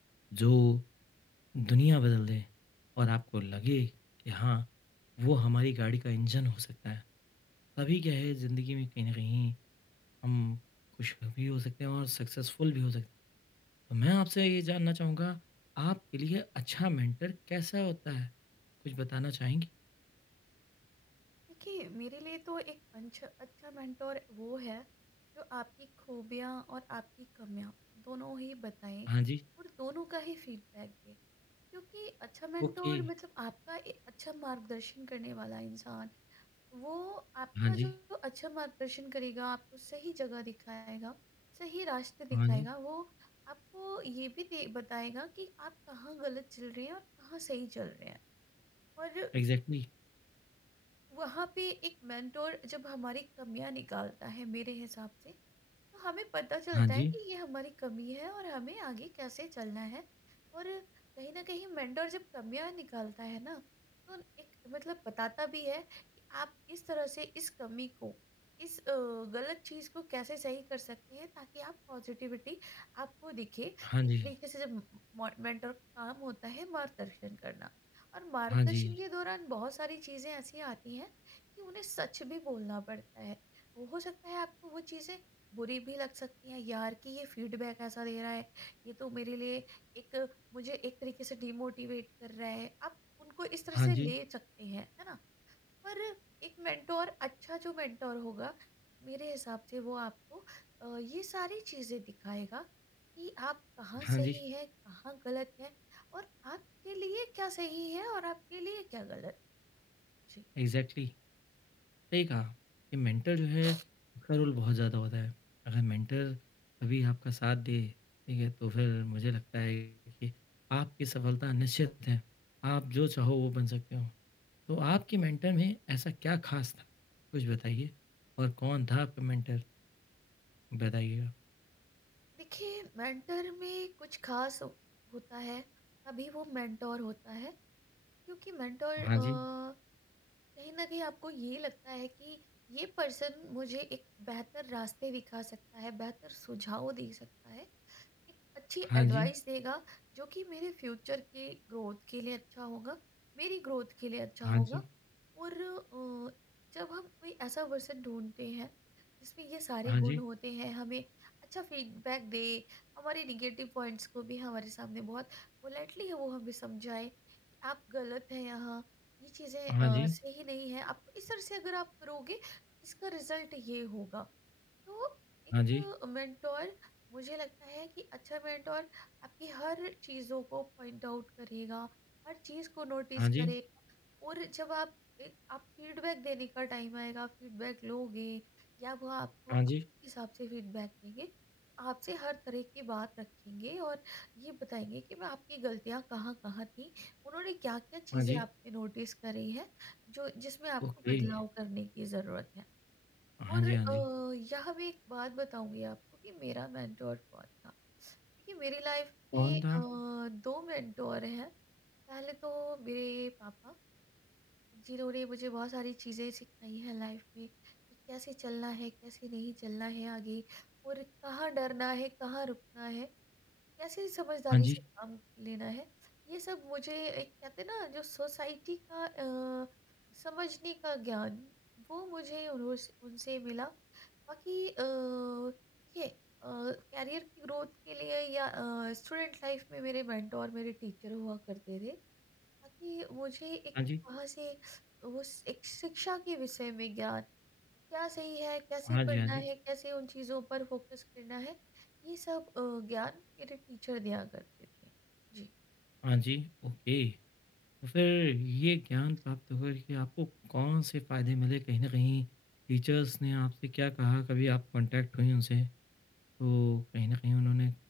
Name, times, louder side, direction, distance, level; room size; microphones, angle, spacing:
voice 1, 0.3-0.8 1.5-2.5 3.0-3.9 4.3-4.6 5.2-7.0 7.8-9.5 10.2-10.6 11.0-13.1 13.9-15.4 15.8-18.3 18.8-19.7 29.1-29.4 32.6-33.1 37.6-37.9 42.3-42.7 49.3-49.8 56.7-57.1 73.8-74.3 78.5-78.9 93.7-94.1 104.0-104.4 110.6-111.1 112.1-112.5 112.9-113.8 114.3-115.3 115.7-116.4 116.8-117.9 118.3-119.9 120.2-120.3 120.7-122.2 122.6-124.1 124.7-126.7 127.3-127.9 128.4-129.6 130.7-131.3 139.0-139.4 148.9-149.3 154.4-154.8 159.9-160.2 169.7-170.1 175.5-175.9 183.2-183.5 189.5-189.8 198.1-198.4 200.8-201.3 203.4-204.0 209.3-209.8 224.5-224.8 243.8-244.0 248.9-249.4 256.0-257.2 257.8-262.2 262.7-265.7 266.4-267.7, left 4 dB, 55° left, 0.5 m, -31 dB
voice 2, 21.6-24.8 25.3-29.1 29.6-31.1 31.7-36.4 36.7-41.2 41.5-43.1 43.5-48.2 49.0-49.3 51.1-55.3 55.9-60.0 60.5-60.8 61.2-63.6 64.1-66.0 66.3-68.1 68.6-73.9 74.2-74.8 75.1-77.7 77.9-83.4 83.8-85.2 85.5-92.9 93.2-95.2 95.8-98.5 99.0-102.7 103.2-109.3 110.3-110.4 113.6-113.8 132.3-134.7 135.1-135.6 136.1-137.5 138.3-139.7 140.6-148.1 148.5-153.0 153.4-154.8 155.4-156.3 156.7-158.7 159.2-168.8 169.2-174.3 174.9-175.2 175.7-176.7 177.1-179.1 179.4-181.9 182.2-183.6 184.2-184.9 185.2-188.4 188.8-189.6 190.0-191.3 191.8-202.6 203.5-206.0 206.2-207.7 208.0-208.2 208.5-211.5 212.1-213.7 214.7-217.7 218.1-223.1 223.8-224.7 225.0-225.9 226.3-229.7 230.1-231.5 231.9-235.5 235.9-236.1 236.4-242.0 242.8-243.7 244.0-247.2 247.9-254.4 255.3-255.5, right 2 dB, 15° right, 0.6 m, -42 dB
8.2 x 2.9 x 4.2 m
head